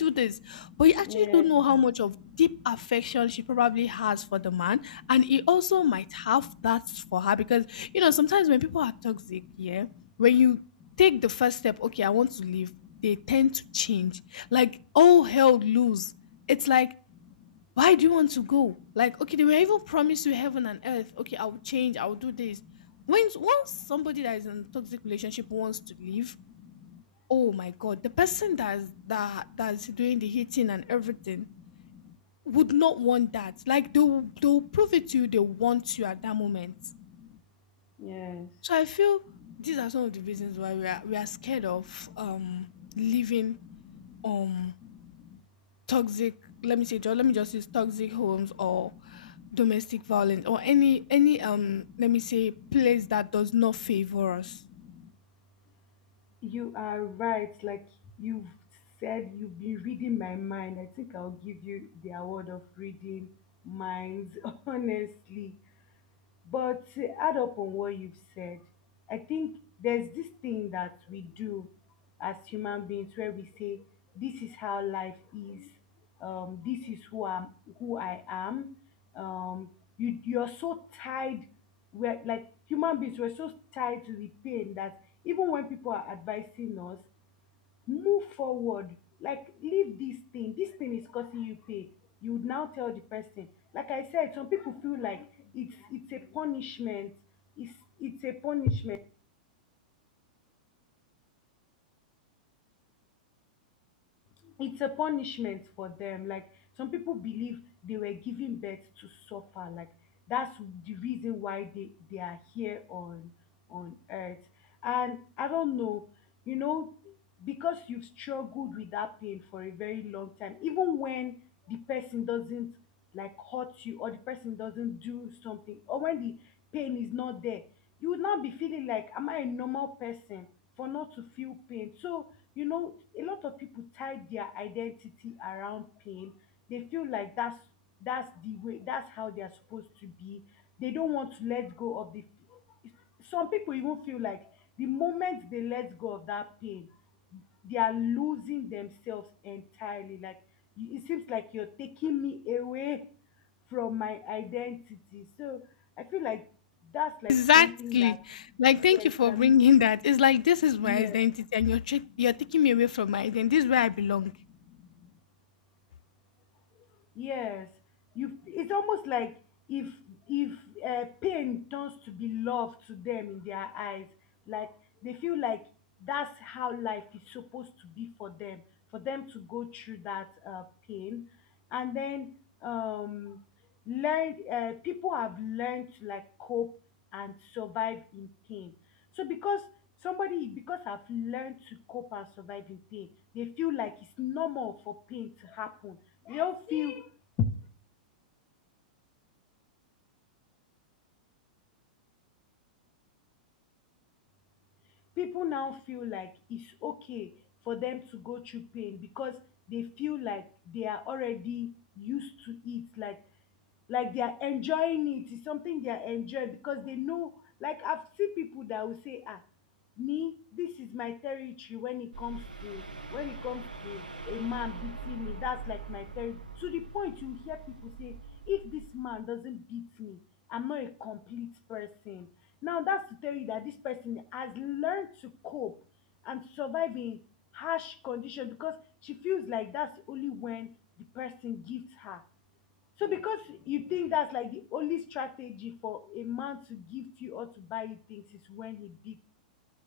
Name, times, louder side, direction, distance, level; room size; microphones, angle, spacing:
voice 1, 0.0-9.9 10.2-10.6 11.0-12.7 13.0-16.1 16.5-16.9 17.8-22.6 23.1-26.3 27.3-31.4 32.5-36.7 38.6-39.2 39.6-42.7 43.0-43.5 44.2-44.7 45.9-46.3 46.6-49.3 49.5-54.5 157.3-164.3, left 10 dB, 60° left, 0.5 m, -25 dB
voice 2, 0.5-1.8 2.2-2.4 3.5-3.6 4.5-4.7 5.0-5.1 6.4-6.5 7.1-7.2 9.3-10.1 12.8-13.2 14.0-14.3 17.4-17.5 20.9-21.6 22.1-22.9 24.5-27.0 27.9-28.1 28.7-30.1 30.4-30.5 31.0-32.2 35.9-37.4 38.0-38.5 39.5-39.9 40.2-43.3 43.5-44.3 44.8-45.4 46.5-46.8 47.2-47.3 47.7-49.6 50.1-50.7 51.4-52.8 53.4-54.0 54.3-55.1 56.4-57.8 58.2-58.5 59.0-63.3 63.6-65.5 66.4-68.6 69.1-71.7 72.2-73.8 74.1-75.7 76.2-77.5 77.8-78.8 79.1-79.7 80.0-81.4 81.9-84.9 85.2-87.0 87.9-91.9 92.2-93.5 93.7-95.3 95.5-97.1 97.6-99.0 104.4-106.5 106.8-109.9 110.3-113.3 113.7-114.4 114.8-116.0 116.5-121.4 121.7-122.7 123.1-126.4 126.7-127.6 128.0-130.5 130.8-132.2 132.6-136.3 136.7-137.6 138.0-140.4 140.8-142.2 142.5-142.6 143.2-144.5 144.8-146.9 147.3-150.4 150.8-153.1 153.7-155.7 156.0-156.4 156.8-158.2 158.9-159.5 160.8-161.2 164.7-165.1 167.1-167.7 168.1-169.3 169.7-174.1 174.5-174.7 175.0-175.6 176.0-178.6 178.9-181.2 181.7-182.3 182.6-183.4 183.9-186.7 187.1-188.7 189.1-189.7 190.0-193.1 193.3-196.0 196.2-197.1 197.4-197.5 205.2-207.3 207.7-209.4 209.7-213.2 213.9-217.3 217.6-219.4 220.0-222.8 223.1-228.2 228.5-230.2 230.5-232.3 232.6-235.7 236.2-237.2 237.5-240.7 241.1-242.2 243.0-248.2 248.5-249.2, left 10 dB, 35° left, 1.2 m, -35 dB
sound 1, 222.1-229.2, right 3 dB, 80° right, 1.0 m, -42 dB
12.0 x 6.0 x 8.4 m
figure-of-eight pair, 100°, 4 cm